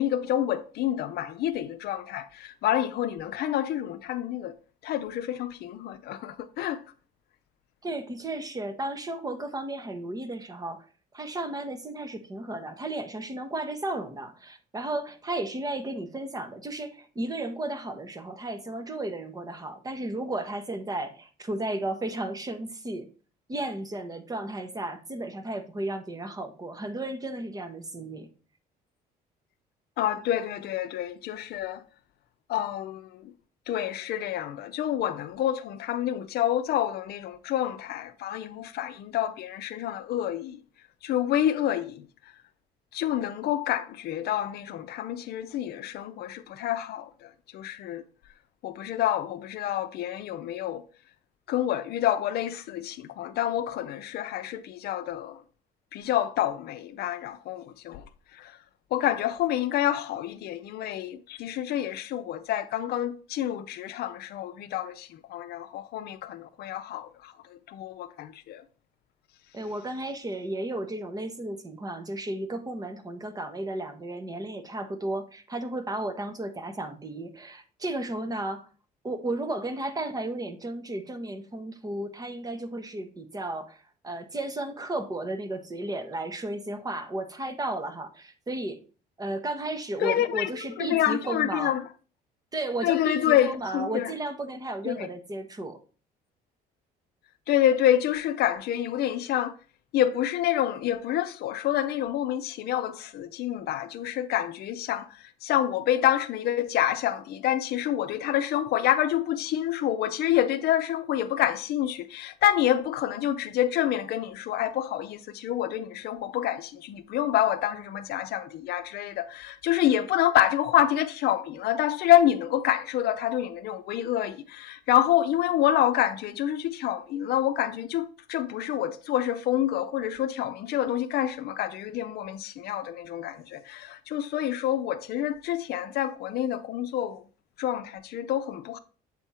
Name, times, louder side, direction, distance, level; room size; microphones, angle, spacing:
voice 1, 0.0-4.5 4.8-6.8 30.0-31.8 32.5-33.3 33.7-40.6 41.0-42.0 42.9-48.0 48.6-50.8 51.5-55.4 55.9-58.0 58.4-58.6 58.9-68.6 90.0-90.5 90.8-91.8 92.8-94.1 94.8-95.1 97.5-99.6 99.9-105.1 105.4-137.2 137.6-138.8, left 12 dB, 70° left, 0.6 m, -27 dB
voice 2, 7.8-10.9 11.1-23.1 23.5-28.3 69.5-78.7 79.0-88.8 89.2-91.7 92.5-95.8, right 2 dB, 20° right, 1.0 m, -34 dB
7.6 x 3.5 x 4.2 m
cardioid pair, 110°, 17 cm